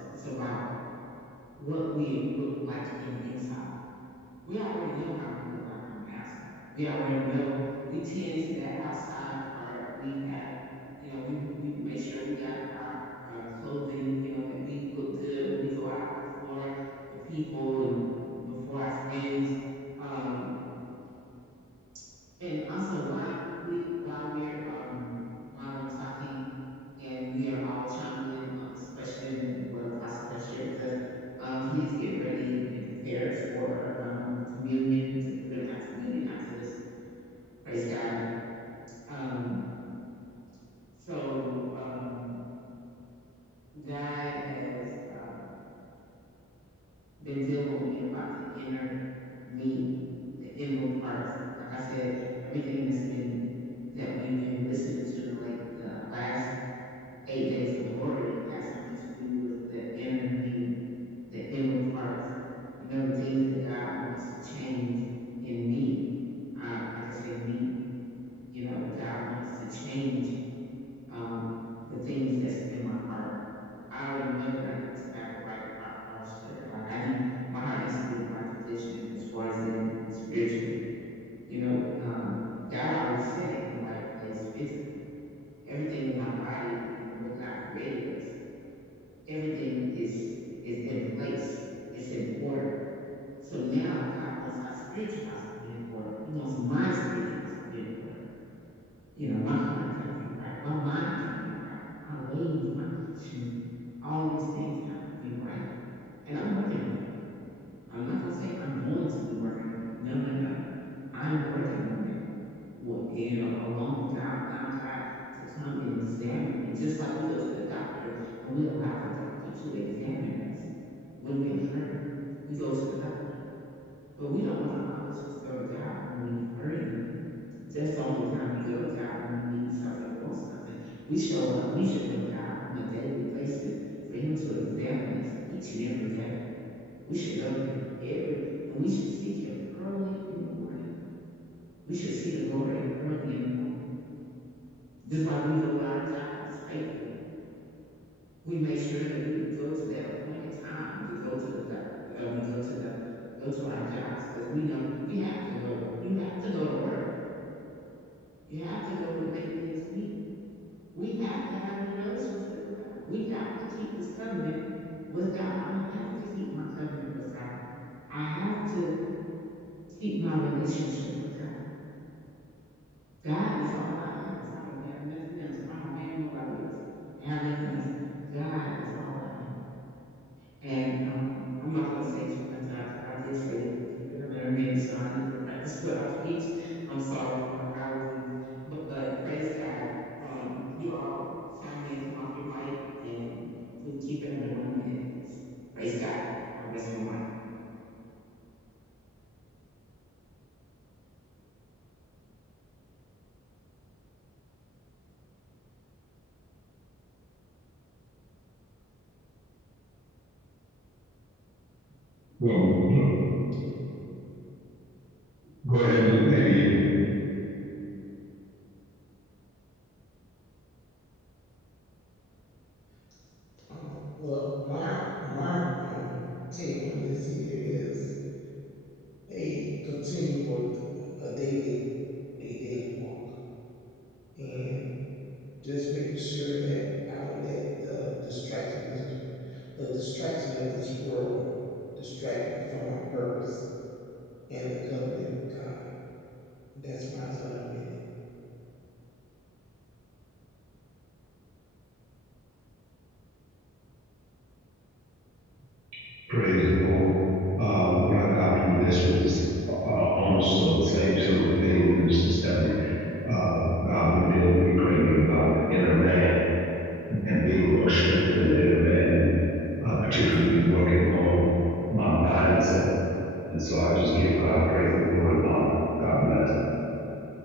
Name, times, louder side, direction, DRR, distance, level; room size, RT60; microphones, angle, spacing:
voice 1, 0.1-0.6 1.6-3.7 4.4-7.6 7.9-10.5 11.0-13.0 13.2-16.1 16.4-16.7 17.2-18.1 18.3-19.5 20.0-20.5 22.4-25.2 25.5-26.4 27.0-30.9 31.4-36.7 37.6-38.2 39.1-39.6 41.1-42.4 43.7-45.5 47.2-48.9 49.4-49.9 50.4-51.2 51.6-52.1 52.4-53.3 53.9-56.5 57.2-60.7 61.3-62.1 62.8-64.9 65.4-66.0 66.5-67.7 68.5-70.3 71.1-71.4 71.8-73.3 73.9-77.1 77.5-80.8 81.5-82.4 82.6-85.0 85.6-88.2 89.3-91.6 91.9-92.7 93.5-98.2 99.1-102.8 103.2-103.5 104.0-105.6 106.2-107.0 107.9-110.7 111.1-112.1 112.8-115.0 115.4-118.1 118.4-120.4 121.2-122.0 122.5-123.4 124.2-127.0 127.5-133.7 134.1-136.3 137.1-138.4 138.7-140.8 141.9-143.8 145.0-147.1 148.4-151.8 152.1-152.9 153.4-157.0 158.5-160.1 160.9-164.6 165.0-167.5 168.1-168.9 169.9-171.6 173.2-176.7 177.2-177.8 178.3-179.6 180.6-188.3 188.6-189.9 190.2-191.2 191.6-195.2 195.7-196.2 196.5-197.2, equal, 85° right, -12 dB, 1.1 m, -33 dB
voice 2, 212.4-213.1 215.6-216.8 256.3-257.2 257.6-259.4 259.7-262.9 263.2-266.4 267.1-269.3 269.8-271.5 271.9-272.9 273.5-275.7 276.0-276.5, equal, 65° right, -12 dB, 0.9 m, -22 dB
voice 3, 223.7-226.2 226.5-228.0 229.3-230.7 231.2-231.8 232.4-233.1 234.4-234.9 235.6-239.2 239.5-241.5 242.0-243.6 244.5-245.9 246.7-248.0, left 1 dB, 30° left, -11 dB, 0.3 m, -33 dB
3.2 x 2.2 x 2.3 m, 2.9 s
head